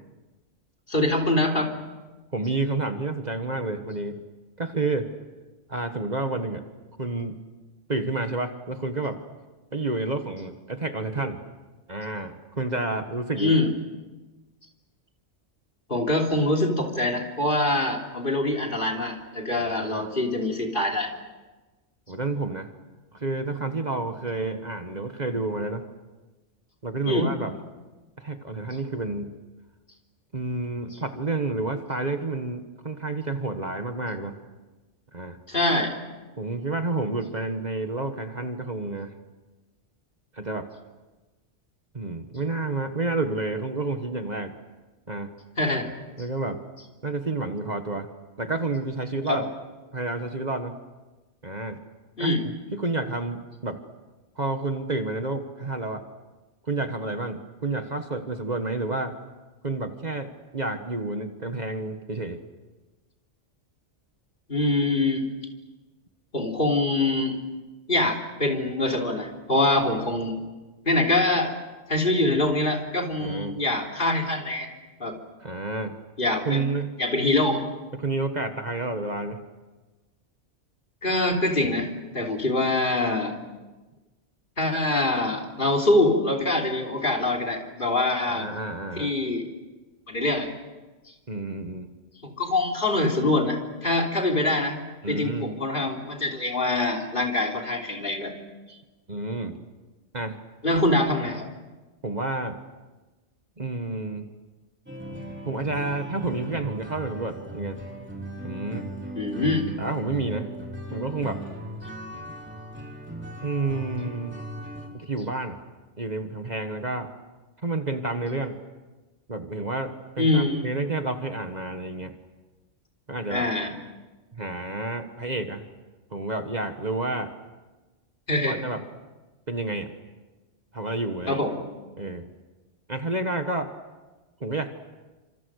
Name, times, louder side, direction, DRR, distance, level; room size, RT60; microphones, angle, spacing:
voice 1, 0.9-1.7 13.4-13.7 15.9-21.1 27.1-27.3 35.5-35.9 45.6-45.9 49.3-49.5 52.2-52.5 64.5-65.3 66.3-67.4 67.9-70.4 70.9-71.5 71.9-74.7 75.0-75.2 76.2-76.7 77.0-77.7 81.0-83.3 84.6-88.5 89.0-89.4 90.1-90.5 92.2-98.3 98.7-98.8 100.6-101.5 109.2-109.8 120.2-120.6 123.3-123.7 128.3-128.6 131.3-131.6, left 2 dB, 45° left, 4 dB, 3.6 m, -24 dB
voice 2, 2.3-4.2 4.6-5.1 5.7-6.6 7.0-7.4 7.9-9.2 9.7-11.4 11.9-13.6 19.8-20.1 22.1-22.7 23.1-25.8 26.8-27.5 28.2-29.3 30.3-34.4 35.1-35.4 36.4-39.1 40.3-40.7 41.9-44.5 45.1-45.4 46.2-46.6 47.0-48.1 48.4-49.4 49.9-50.8 51.4-51.8 52.2-52.3 52.7-53.8 54.4-56.0 56.7-59.1 59.6-62.4 73.2-73.6 75.4-75.9 76.4-77.0 77.9-79.4 88.3-89.1 91.3-91.9 95.0-95.5 99.1-99.6 100.1-100.4 102.0-102.6 103.6-104.3 105.4-107.8 108.4-108.9 109.8-110.5 110.9-111.4 113.4-114.4 114.9-115.6 116.0-117.1 117.6-118.6 119.3-122.2 123.1-123.5 124.3-125.6 126.1-127.3 128.5-128.8 129.5-129.9 130.7-131.4 132.0-132.3 132.9-133.7 134.4-134.7, right 2 dB, 35° right, 6 dB, 1.6 m, -30 dB
sound 1, 104.9-114.9, right 1 dB, 10° right, 3.7 m, -38 dB
29.5 x 26.5 x 6.5 m, 1.2 s
omnidirectional pair, 1.2 m